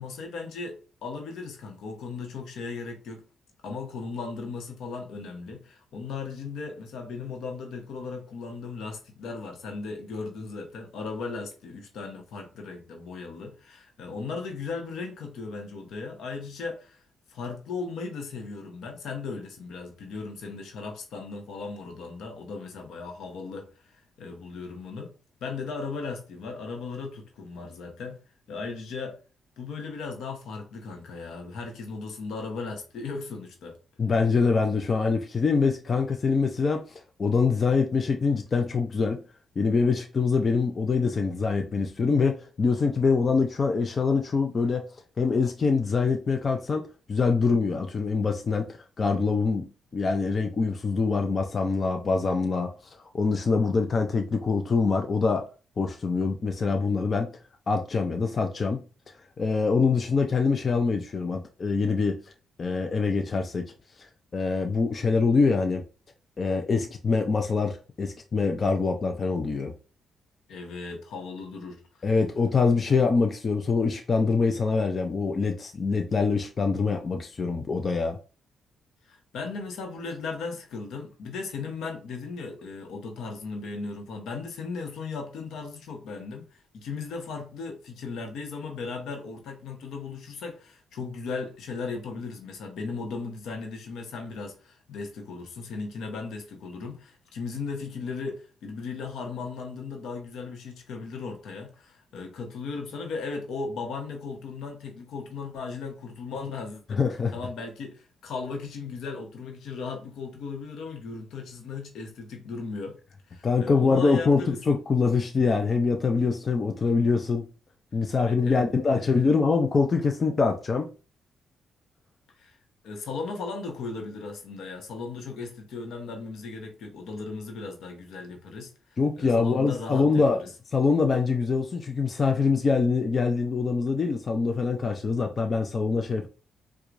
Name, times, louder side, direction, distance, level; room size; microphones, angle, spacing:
voice 1, 0.0-3.2 3.6-17.0 17.3-25.1 25.4-28.2 28.5-29.2 29.6-33.8 70.5-72.1 79.0-107.0 107.3-113.0 113.3-114.6 118.2-118.6 119.0-119.1 122.4-122.6 122.8-130.5, left 4 dB, 80° left, 1.0 m, -37 dB
voice 2, 34.0-39.2 39.6-44.9 45.2-46.8 47.1-55.5 55.8-57.3 57.7-58.8 59.4-62.2 62.6-63.6 64.0-65.8 66.4-69.7 72.0-78.2 106.9-107.3 113.4-117.4 117.9-120.9 129.0-130.4 130.7-136.3, left 4 dB, 35° left, 0.5 m, -24 dB
4.6 x 2.3 x 2.6 m
cardioid pair, 110°, 0 cm